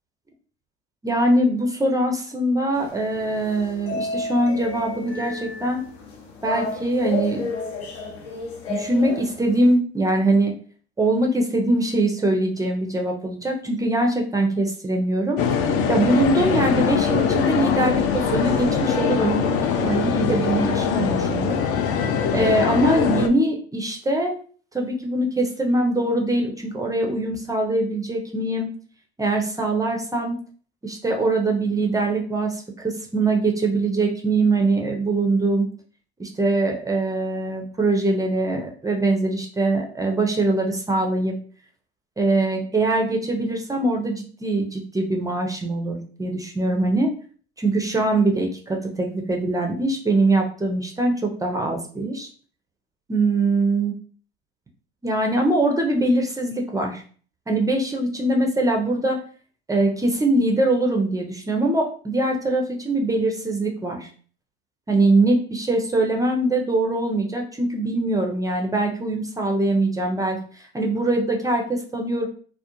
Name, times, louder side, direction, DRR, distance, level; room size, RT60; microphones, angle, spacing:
voice 1, 1.0-5.8 6.4-7.5 8.7-10.5 11.0-15.4 15.7-21.6 22.3-24.4 24.7-28.7 29.2-30.4 30.8-35.7 36.2-41.3 42.2-47.1 47.6-52.3 53.1-53.9 55.0-57.0 57.5-59.2 59.7-64.1 64.9-72.3, right 2 dB, 10° right, 2 dB, 0.4 m, -22 dB
sound 1, 2.7-9.7, left 3 dB, 75° left, 0.7 m, -32 dB
sound 2, 15.4-23.3, left 6 dB, 45° left, 0.4 m, -22 dB
2.3 x 2.1 x 2.9 m, 0.43 s
hypercardioid pair, 80°, 32 cm